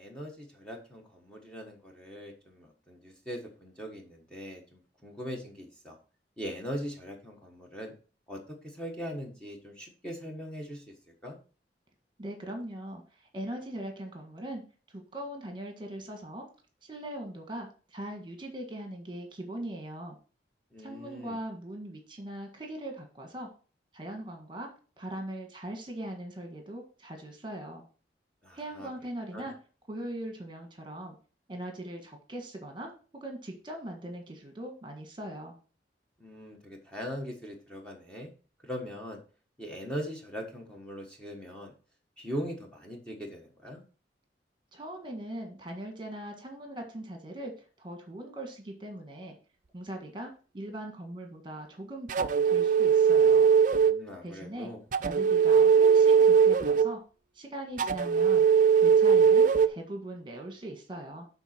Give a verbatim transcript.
에너지 절약형 건물이라는 거를 좀 어떤 뉴스에서 본 적이 있는데 좀 궁금해진 게 있어. 이 에너지 절약형 건물은 어떻게 설계하는지 좀 쉽게 설명해 줄 수 있을까? 네, 그럼요. 에너지 절약형 건물은 두꺼운 단열재를 써서 실내 온도가 잘 유지되게 하는 게 기본이에요. 음, 창문과 문 위치나 크기를 바꿔서 자연광과 바람을 잘 쓰게 하는 설계도 자주 써요. 아하, 태양광 패널이나 그렇구나. 고효율 조명처럼 에너지를 적게 쓰거나 혹은 직접 만드는 기술도 많이 써요. 음, 되게 다양한 기술이 들어가네. 그러면 이 에너지 절약형 건물로 지으면 비용이 더 많이 들게 되는 거야? 처음에는 단열재나 창문 같은 자재를 더 좋은 걸 쓰기 때문에 공사비가 일반 건물보다 조금 더 들 수 있어요. 음, 대신에 아무래도. 만들기가 훨씬 불편해서 시간이 지나면 그 차이를 대부분 메울 수 있어요.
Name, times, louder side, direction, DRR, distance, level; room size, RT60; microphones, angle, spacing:
voice 1, 0.0-6.0 6.4-7.9 8.3-10.9 11.2-11.4 20.7-21.4 28.4-28.9 29.3-29.5 36.2-38.3 38.6-39.2 39.6-41.7 42.2-43.8 53.8-54.8, equal, 5° left, 0 dB, 1.4 m, -40 dB
voice 2, 12.2-14.6 14.9-16.5 16.8-20.2 20.8-23.5 23.9-24.7 25.0-27.8 28.5-29.5 29.9-31.2 31.5-35.6 44.7-49.4 49.7-53.5 54.2-54.7 55.0-57.0 57.3-58.5 58.8-61.3, right 1 dB, 25° right, 3 dB, 1.6 m, -40 dB
sound 1, 52.1-54.0 54.9-56.9 57.8-59.7, right 6 dB, 45° right, 0.5 m, -21 dB
11.5 x 4.0 x 4.4 m, 0.37 s
head